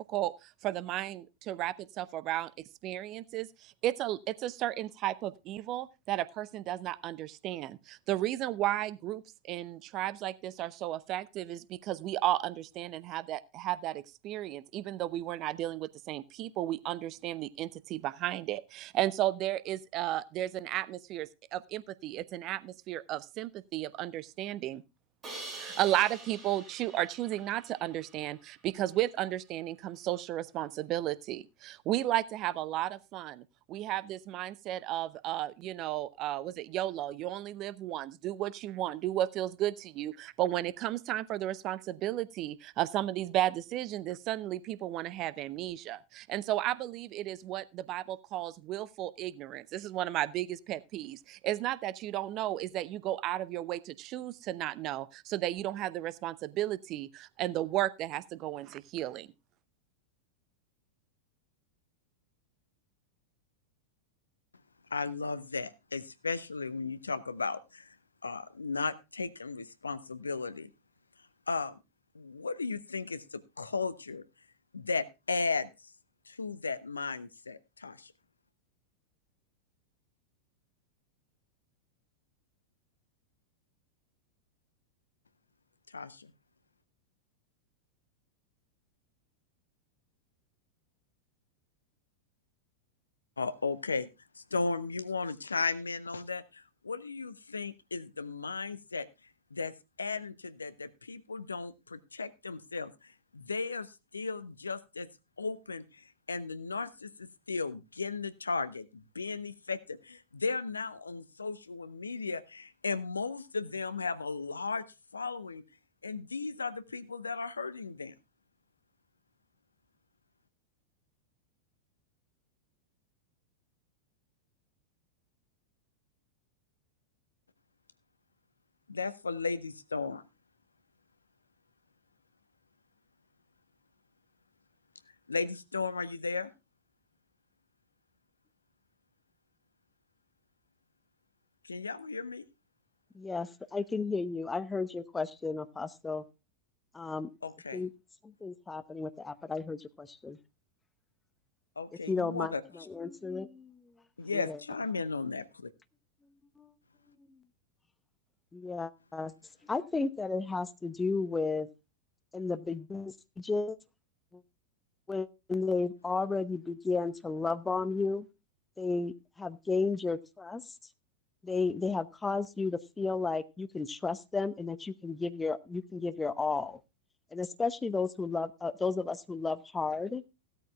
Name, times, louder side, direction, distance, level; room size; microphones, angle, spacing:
voice 1, 0.0-2.5 2.8-24.8 25.6-33.4 33.7-59.3, right 14 dB, 35° right, 0.6 m, -34 dB
Crash cymbal, 25.2-28.3, right 2 dB, 20° right, 4.9 m, -46 dB
voice 2, 64.9-67.9 68.2-70.7 71.5-71.8 72.1-74.2 74.7-75.7 76.3-78.1 85.9-86.3 93.4-94.1 94.4-99.1 99.5-105.1 105.4-114.8 115.1-115.6 116.0-118.1 128.9-130.2 135.3-136.5 141.6-142.5 147.4-147.8 151.8-152.6 154.2-155.7, left 4 dB, 75° left, 0.8 m, -35 dB
voice 3, 143.1-146.2 146.9-147.3 147.7-147.9 148.2-150.4 152.1-153.8 154.3-154.6 156.6-156.7 158.5-159.3 159.6-161.7 162.3-163.8 164.3-164.4 165.1-168.3 168.8-170.6 171.4-176.8 177.3-180.2, left 4 dB, 10° left, 0.9 m, -33 dB
16.5 x 12.5 x 2.2 m
figure-of-eight pair, 90°, 0 cm